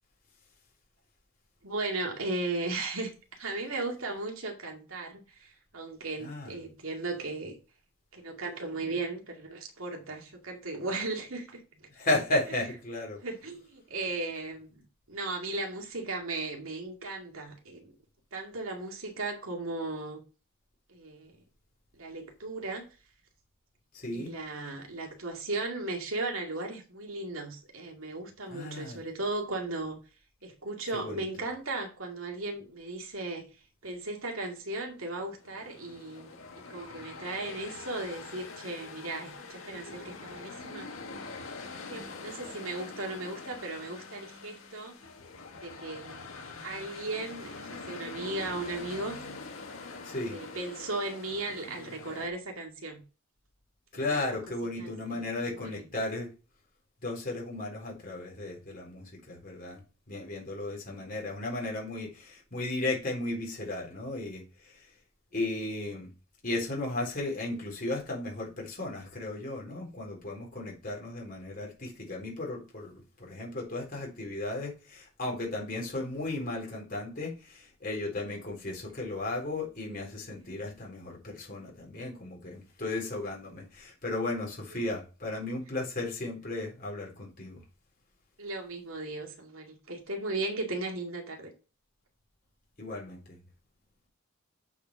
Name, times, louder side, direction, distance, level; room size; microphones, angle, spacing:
voice 1, 1.6-7.6 8.1-11.9 13.2-14.8 15.1-17.9 18.3-20.2 20.9-21.4 21.9-22.9 24.1-30.0 30.4-33.5 33.8-40.9 41.6-45.0 45.5-46.2 46.6-49.2 50.2-53.0 54.1-54.2 54.8-55.3 55.6-55.9 84.7-84.8 88.4-91.5, right 2 dB, 80° right, 2.3 m, -36 dB
voice 2, 6.2-6.5 11.9-13.2 23.9-24.3 28.5-29.0 30.9-31.3 50.0-50.4 53.9-56.3 57.0-64.9 65.3-66.1 66.4-87.6 92.8-93.4, left 2 dB, 40° left, 3.9 m, -35 dB
sound 1, 35.0-52.3, left 3 dB, 85° left, 1.8 m, -44 dB
8.2 x 5.2 x 4.8 m
head